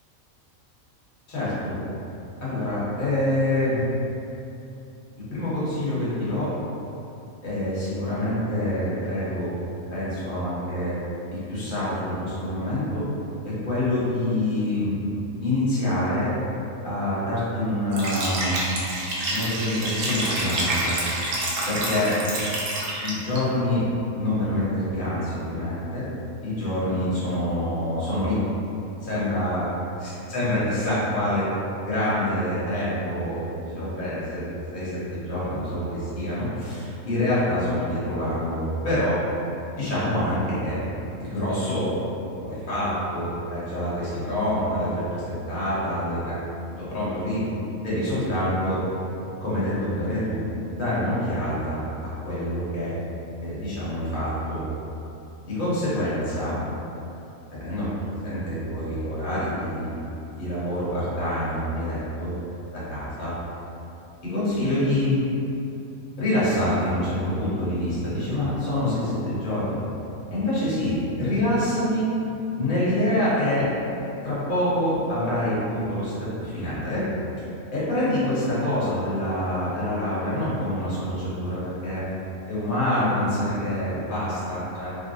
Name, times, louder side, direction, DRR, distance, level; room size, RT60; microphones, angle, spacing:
voice 1, 1.3-1.8 2.4-3.8 5.3-6.5 7.4-9.5 9.9-10.9 11.3-13.0 13.4-15.0 15.4-16.3 16.8-18.6 19.3-21.0 21.6-22.5 23.0-23.8 24.2-26.0 26.4-28.4 29.0-29.6 30.0-31.4 31.9-39.2 39.8-40.8 41.2-41.9 42.4-46.3 46.8-47.4 47.8-48.8 49.4-51.8 52.2-53.0 53.4-54.6 55.4-56.6 57.6-57.9 58.2-60.0 60.4-62.3 62.7-63.3 64.2-65.2 66.2-69.8 70.3-72.1 72.6-73.7 74.2-77.0 77.7-82.0 82.5-84.9, left 1 dB, 40° left, -10 dB, 1.0 m, -26 dB
Liquid, 17.9-23.4, right 1 dB, 65° right, 0.6 m, -28 dB
3.7 x 2.1 x 2.6 m, 2.9 s
omnidirectional pair, 1.5 m